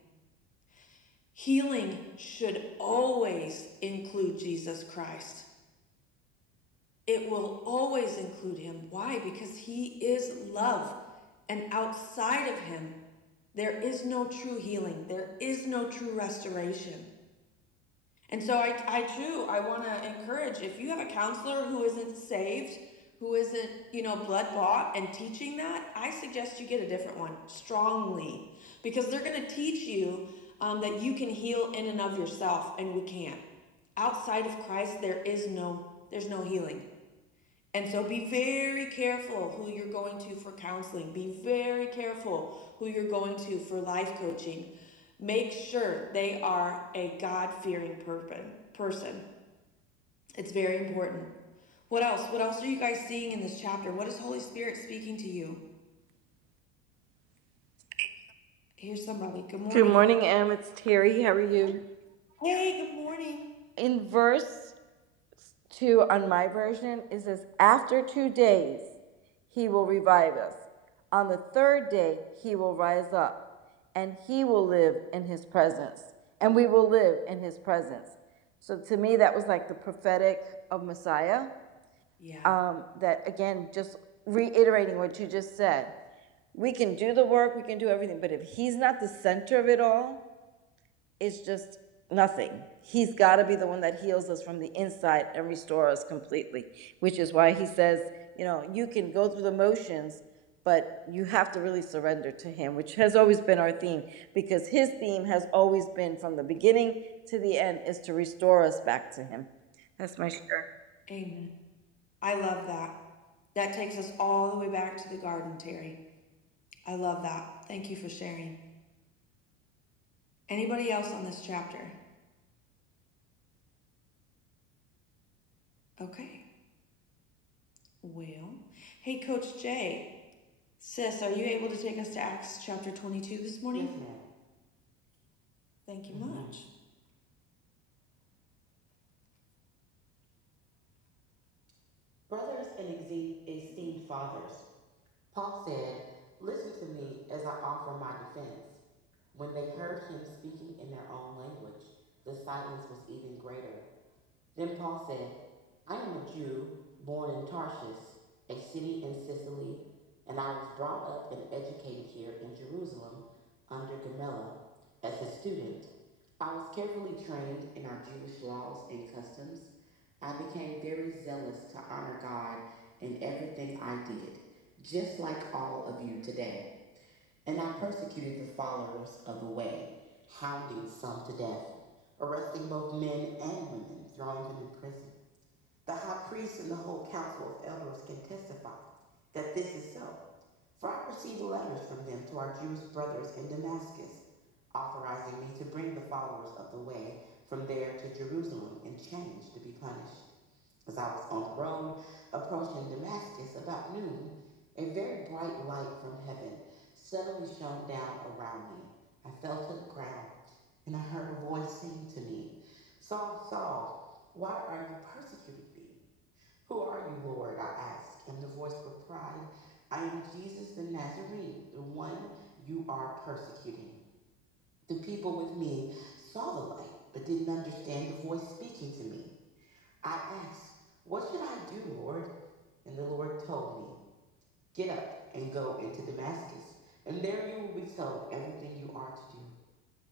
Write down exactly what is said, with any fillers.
Healing should always include Jesus Christ. It will always include him. Why? Because he is love. And outside of him, there is no true healing. There is no true restoration. And so I, I too, I want to encourage, if you have a counselor who isn't saved, who isn't, you know, blood bought and teaching that, I suggest you get a different one, strongly. Because they're going to teach you um, that you can heal in and of yourself, and we can't. Outside of Christ, there is no, there's no healing. And so be very careful who you're going to for counseling. Be very careful who you're going to for life coaching. Make sure they are a God-fearing person. It's very important. What else? What else are you guys seeing in this chapter? What is Holy Spirit speaking to you? Here's somebody. Good morning. Good morning, Em. It's Terry. How are you? Hey, good morning. In verse two on my version, it says, after two days, he will revive us. On the third day, he will rise up, and he will live in his presence, and we will live in his presence. So to me, that was like the prophetic of Messiah. Yeah. Um, that, again, just reiterating what you just said. We can do the work, we can do everything, but if he's not the center of it all, it's just nothing. He's got to be the one that heals us from the inside and restore us completely, which is why he says, you know, you can go through the motions, but you have to really surrender to him, which has always been our theme, because his theme has always been from the beginning to the end is to restore us back to him. That's my share. Amen. I love that. That takes us all the way back to the garden, Terry. I love that. Thank you for sharing. Anybody else on this chapter? Okay. Well, hey, Coach Jay. Sis, are you able to take us to Acts chapter twenty-two this morning? Yes, ma'am. Thank you mm-hmm. much. Brothers and esteemed fathers, Paul said, listen to me as I offer my defense. When they heard him speaking in their own language, the silence was even greater. Then Paul said, I am a Jew born in Tarshish, a city in Sicily, and I was brought up and educated here in Jerusalem under Gamaliel as a student. I was carefully trained in our Jewish laws and customs. I became very zealous to honor God in everything I did, just like all of you today. And I persecuted the followers of the way, hounding some to death, arresting both men and women, throwing them in prison. The high priest and the whole council of elders can testify that this is so. For I received letters from them to our Jewish brothers in Damascus, authorizing me to bring the followers of the way from there to Jerusalem in chains to be punished. As I was on the road approaching Damascus about noon, a very bright light from heaven suddenly shone down around me. I fell to the ground, and I heard a voice saying to me, Saul, Saul, why are you persecuting me? Who are you, Lord? I asked, and the voice replied, I am Jesus the Nazarene, the one you are persecuting. The people with me saw the light, but didn't understand the voice speaking to me. I asked, what should I do, Lord? And the Lord told me, get up and go into Damascus, and there you will be told everything you are to do.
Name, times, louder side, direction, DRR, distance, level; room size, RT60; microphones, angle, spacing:
voice 1, 1.4-5.4 7.1-10.9 11.5-12.9 13.5-17.1 18.3-22.8 23.2-33.4 34.0-35.8 36.1-36.8 37.7-49.2 50.3-51.3 51.9-55.6 58.8-60.0 62.4-63.5 82.2-82.5 111.1-111.5 112.2-112.9 113.6-115.9 116.8-117.4 117.7-118.5 120.5-121.9 126.0-126.4 128.0-130.0 130.8-133.9 135.9-136.7 143.8-143.9, left 4 dB, 20° left, 5 dB, 1.1 m, -33 dB
voice 2, 59.7-61.8 63.8-64.5 65.7-68.8 69.6-70.5 71.1-72.2 72.4-73.3 73.9-75.9 76.4-78.0 78.7-79.6 79.9-80.4 80.7-81.5 82.4-83.9 84.3-85.9 86.6-90.2 91.2-91.6 92.1-98.0 98.4-100.1 100.7-106.9 107.3-109.4 110.0-110.6, right 14 dB, 60° right, 14 dB, 0.5 m, -26 dB
voice 3, 133.7-134.2 136.1-136.5 142.3-144.6 145.3-148.6 149.3-151.9 152.2-153.8 154.6-155.4 155.9-156.7 157.0-158.1 158.5-159.8 160.3-163.2 163.7-164.5 165.0-165.8 166.4-169.6 170.2-176.6 176.9-177.2 177.5-179.9 180.3-181.7 182.2-185.1 185.9-188.8 189.3-190.2 190.8-194.2 194.7-200.2 200.9-204.3 204.7-208.9 209.2-210.6 210.9-213.9 214.3-215.9 216.4-224.0 224.9-229.3 229.7-230.7 231.0-232.3 232.8-233.9 234.7-235.0 235.3-239.5, right 3 dB, 20° right, -3 dB, 1.5 m, -40 dB
11.5 x 7.7 x 3.1 m, 1.1 s
hypercardioid pair, 75°, 34 cm